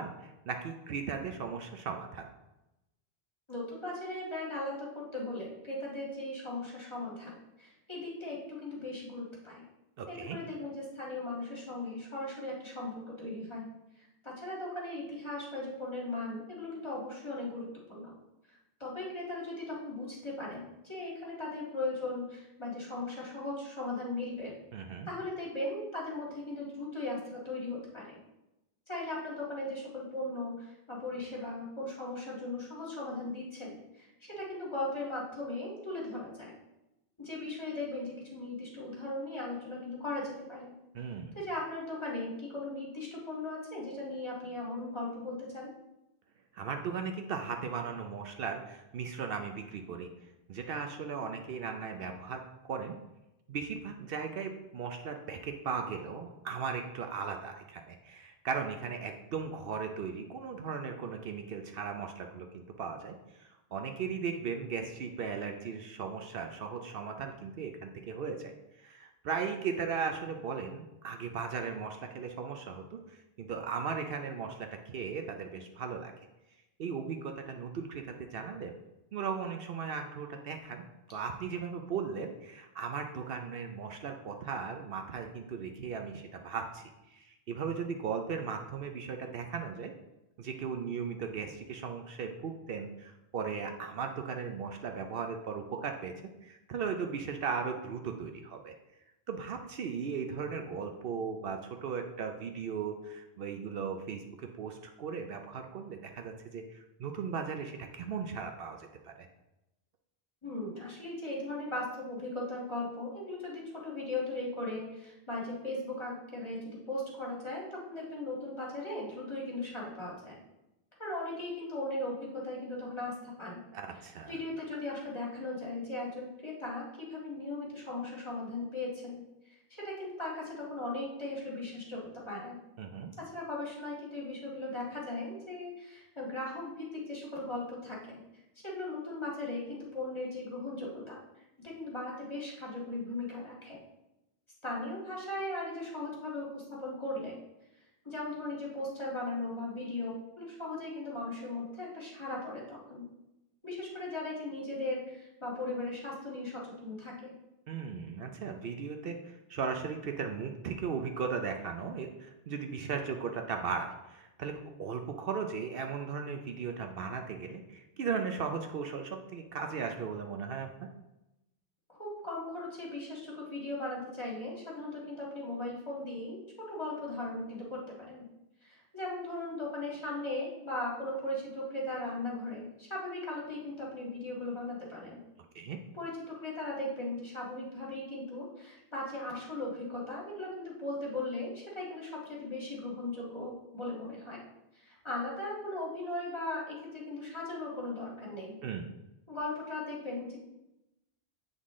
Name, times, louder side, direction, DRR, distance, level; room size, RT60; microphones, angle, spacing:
voice 1, 0.0-2.3 10.0-10.4 24.7-25.1 40.9-41.4 46.5-50.1 50.5-53.0 53.5-68.5 68.8-76.1 76.8-78.7 79.1-80.8 81.1-89.9 90.4-98.7 99.3-109.3 123.7-124.3 132.8-133.1 157.7-170.9 185.5-185.8 198.6-198.9, right 6 dB, 70° right, 4 dB, 0.8 m, -37 dB
voice 2, 3.5-9.6 10.1-13.7 14.2-18.2 18.5-24.5 25.1-28.2 28.9-36.6 37.2-40.7 41.3-45.7 110.4-120.4 121.0-123.6 124.3-132.6 133.2-138.2 138.6-141.2 141.6-143.8 144.6-147.4 148.1-153.1 153.6-157.3 171.9-176.4 176.7-178.3 178.6-185.2 185.9-194.4 194.7-198.6 199.3-200.4, left 2 dB, 30° left, -5 dB, 1.7 m, -38 dB
8.0 x 3.8 x 3.6 m, 0.93 s
omnidirectional pair, 1.0 m